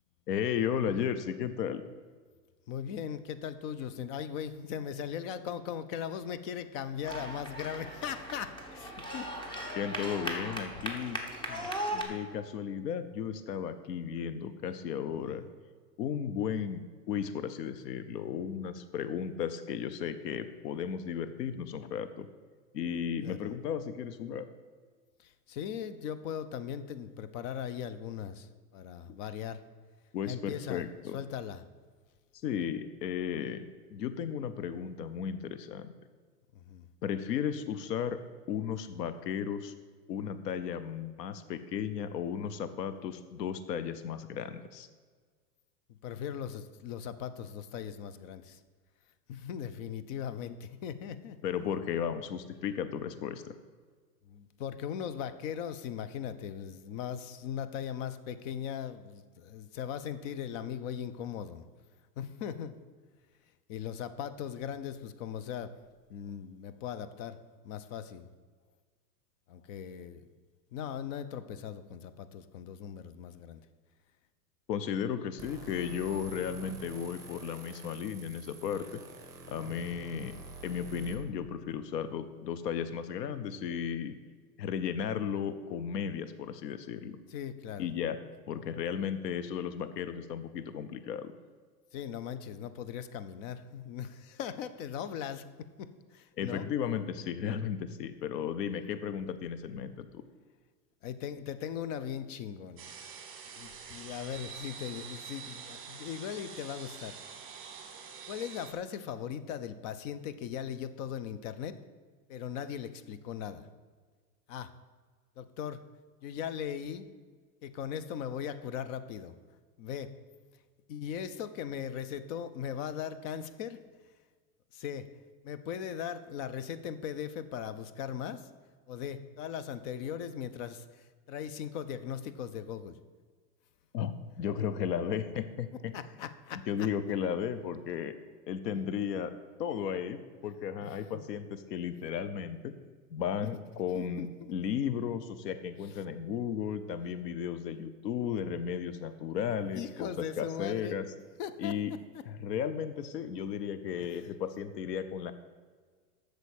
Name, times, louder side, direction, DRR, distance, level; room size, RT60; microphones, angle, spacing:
voice 1, 0.3-1.8 9.7-11.2 11.9-15.4 16.0-16.8 17.1-22.3 22.7-24.4 29.1-29.2 30.1-31.2 32.4-35.9 37.0-38.2 38.5-39.7 40.1-44.9 51.4-53.5 74.7-79.0 79.5-80.4 80.6-84.1 84.6-87.2 87.8-88.2 88.5-91.3 96.4-100.2 133.9-134.1 134.4-135.9 136.7-138.2 138.5-139.3 139.6-142.7 143.1-150.1 150.4-151.0 151.6-151.9 152.2-155.3, left 8 dB, 80° left, 11 dB, 0.9 m, -34 dB
voice 2, 2.7-9.3 11.5-11.7 15.1-15.4 23.2-23.5 25.2-29.6 30.3-30.8 31.1-31.6 36.5-36.9 45.9-48.6 49.3-51.4 54.2-61.7 62.2-62.8 63.7-65.7 66.1-67.4 67.6-68.3 69.5-70.3 70.7-73.6 79.6-79.9 87.0-87.9 91.9-96.7 101.0-102.9 103.5-107.2 107.5-107.7 108.3-111.8 112.3-113.7 114.5-114.7 115.4-115.8 116.2-117.1 117.6-119.3 119.8-120.1 120.9-123.8 124.7-125.1 125.4-128.5 128.9-133.0 135.9-136.9 138.7-138.9 140.8-141.2 143.9-144.5 146.3-146.4 149.7-151.0 151.4-151.8 152.1-152.2 154.0-154.3, left 8 dB, 50° left, 12 dB, 0.9 m, -39 dB
sound 1, 7.0-12.0, equal, 10° left, 1.4 m, -38 dB
sound 2, 75.4-81.1, right 3 dB, 5° right, 1.8 m, -47 dB
sound 3, 102.8-108.7, right 6 dB, 25° right, 2.1 m, -46 dB
8.3 x 6.7 x 8.3 m, 1.5 s
hypercardioid pair, 125°, 48 cm